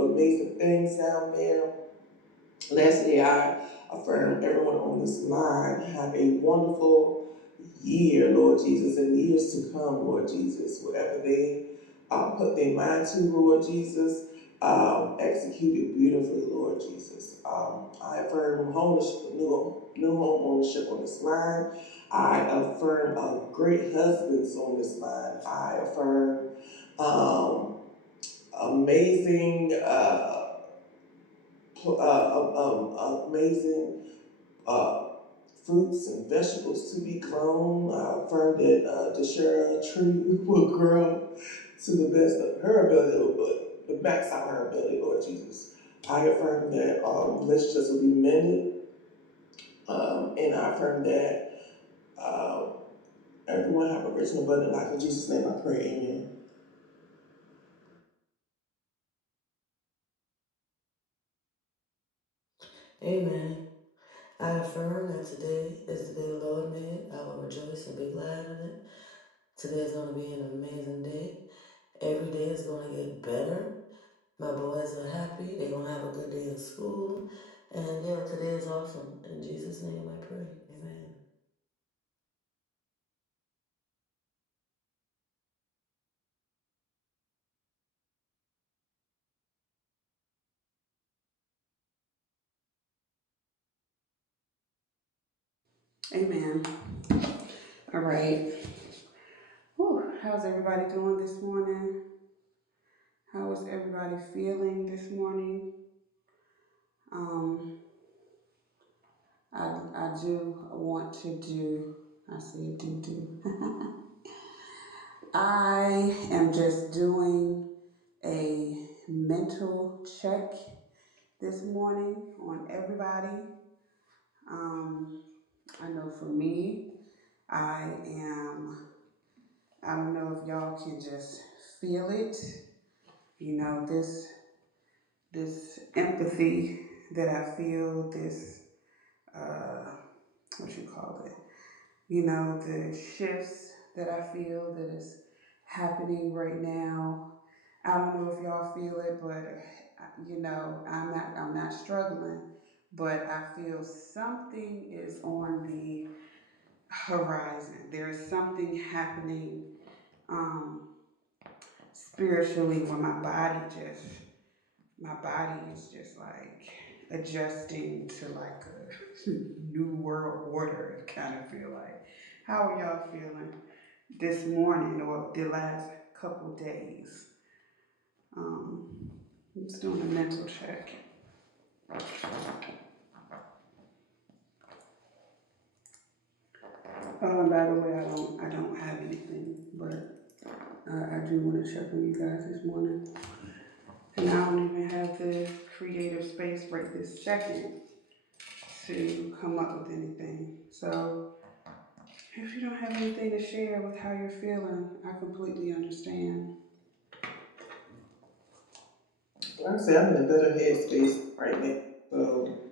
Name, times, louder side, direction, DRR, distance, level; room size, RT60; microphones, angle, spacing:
voice 1, 0.0-1.7 2.7-7.1 7.7-11.5 12.1-27.7 28.5-30.5 31.8-33.9 34.7-35.0 35.7-45.6 46.0-48.6 49.9-51.7 52.2-52.7 53.5-56.3 209.4-211.7 212.1-212.5, left 1 dB, 75° left, -1 dB, 0.8 m, -26 dB
voice 2, 62.7-63.6 64.0-69.2 69.6-71.7 72.0-73.7 74.4-81.1, left 2 dB, 10° left, -2 dB, 0.7 m, -35 dB
voice 3, 96.1-102.0 103.3-105.6 107.1-107.7 109.5-111.9 112.3-113.9 114.2-117.6 118.2-120.7 121.4-123.4 124.4-125.1 125.7-126.8 127.5-128.9 129.8-132.6 133.4-134.4 135.3-138.6 139.3-140.0 140.6-141.8 142.1-145.1 145.4-147.2 147.8-152.4 152.9-156.4 156.9-159.6 159.9-160.0 160.3-160.8 161.9-164.2 165.0-177.2 178.4-179.1 179.5-181.0 181.9-182.7 183.1-183.4 184.7-184.8 186.6-190.0 190.4-197.7 198.4-200.5 200.7-201.1 201.7-201.8 202.1-206.5 207.2-207.3 207.6-208.0 209.4-209.5 211.0-211.1, right 3 dB, 30° right, 0 dB, 0.4 m, -33 dB
2.7 x 2.0 x 3.4 m, 0.87 s
cardioid pair, 125°, 31 cm